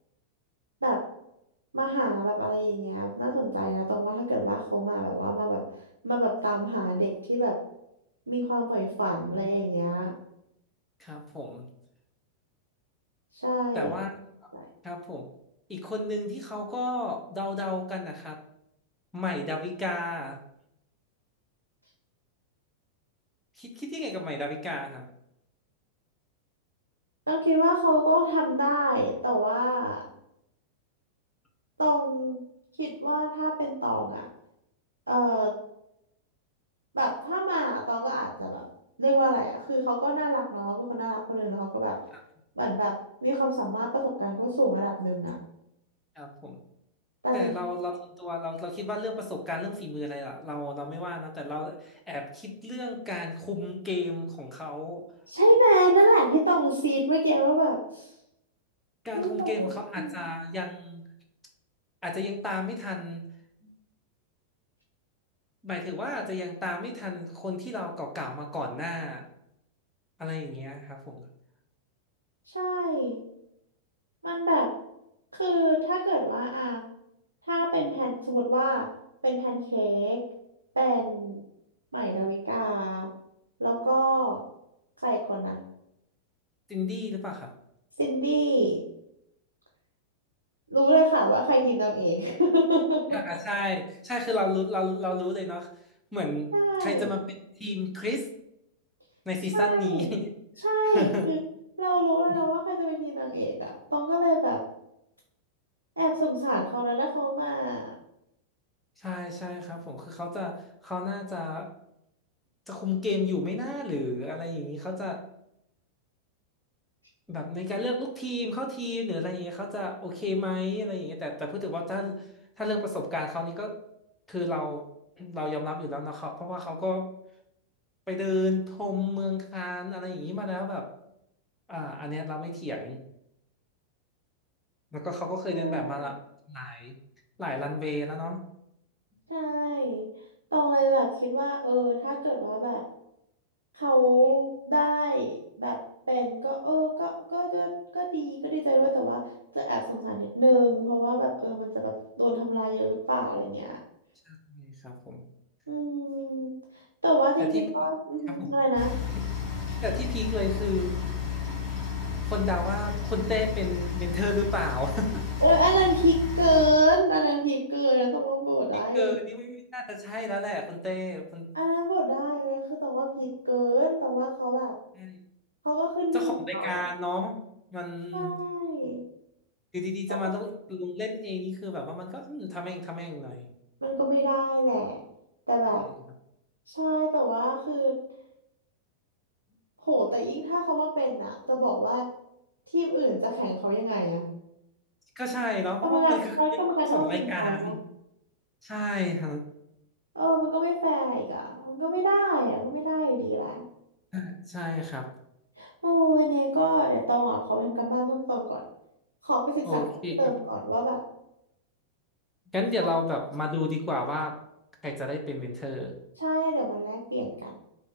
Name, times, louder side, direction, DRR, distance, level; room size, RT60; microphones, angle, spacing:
voice 1, 1.7-5.6 6.0-7.6 8.3-10.1 13.3-14.0 14.5-14.6 27.3-30.0 31.8-32.4 32.8-34.3 35.1-35.5 36.9-38.6 39.0-42.0 42.6-42.9 43.2-45.4 47.2-47.6 55.3-58.1 59.1-59.7 60.0-60.2 72.5-73.2 74.2-74.7 75.4-76.8 77.5-78.9 79.2-80.2 80.8-81.4 81.9-83.1 83.6-84.4 85.0-85.6 88.0-88.9 90.7-93.2 96.5-97.1 99.5-100.1 100.6-101.4 101.8-104.6 106.0-107.9 135.5-136.0 139.3-140.1 140.5-142.8 143.8-145.8 146.1-153.8 155.7-156.5 157.0-158.9 165.4-169.2 171.5-174.7 175.6-176.7 178.1-179.0 180.1-180.2 183.8-185.0 185.5-185.8 186.7-187.9 189.9-192.1 192.7-194.3 195.8-197.8 200.2-203.6 205.6-208.6 209.2-209.9 210.2-211.0 216.2-217.5, right 1 dB, 80° right, 2 dB, 0.5 m, -25 dB
voice 2, 11.0-11.7 13.7-14.1 14.8-15.3 15.7-18.4 19.1-20.4 23.6-25.1 46.2-46.6 47.3-55.0 59.0-61.1 62.0-63.3 63.6-63.7 65.6-69.2 70.2-71.3 86.7-87.5 93.1-95.7 96.1-96.5 96.8-97.3 97.6-98.3 99.3-100.3 100.9-101.3 102.3-102.4 109.0-111.7 112.7-115.2 117.3-122.2 122.6-123.7 124.3-124.8 125.2-127.1 128.1-130.9 131.7-133.0 134.9-136.2 136.5-137.0 137.4-138.4 154.3-155.3 157.4-157.7 158.3-158.5 159.1-159.2 159.8-161.0 162.2-165.3 168.9-171.5 175.0-175.2 176.1-177.4 177.7-178.4 179.7-183.5 195.2-196.4 196.9-197.8 198.6-199.4 204.1-205.1 209.6-210.1 212.5-214.4 214.8-215.9, left 2 dB, 5° left, 0 dB, 0.9 m, -32 dB
sound 1, 158.8-166.7, left 7 dB, 40° left, 1.0 m, -32 dB
3.5 x 2.6 x 3.7 m, 0.76 s
figure-of-eight pair, 90°, 0 cm